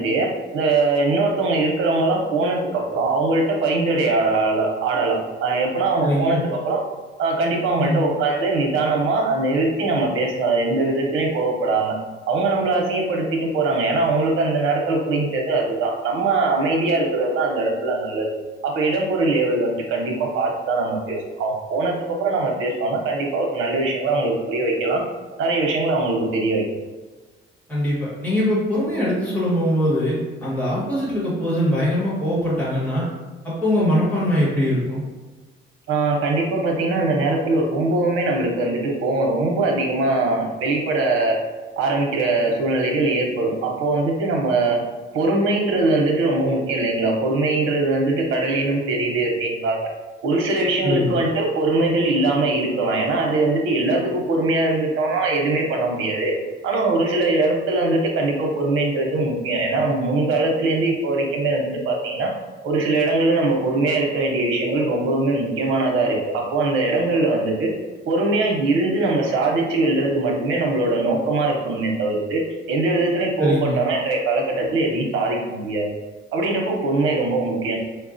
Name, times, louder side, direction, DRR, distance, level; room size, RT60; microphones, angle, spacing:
voice 1, 0.0-6.8 7.2-11.9 12.3-18.3 18.6-21.9 22.2-25.0 25.4-26.6 35.9-41.4 41.8-44.8 45.1-49.9 50.2-56.3 56.6-62.3 62.6-67.7 68.1-72.4 72.7-75.9 76.3-77.8, right 2 dB, 80° right, 1 dB, 0.8 m, -21 dB
voice 2, 6.0-6.5 7.8-8.1 27.7-33.1 33.4-35.0 50.8-51.2 73.4-73.8, equal, 5° left, -9 dB, 1.5 m, -22 dB
4.3 x 2.3 x 2.5 m, 1.3 s
cardioid pair, 140°, 21 cm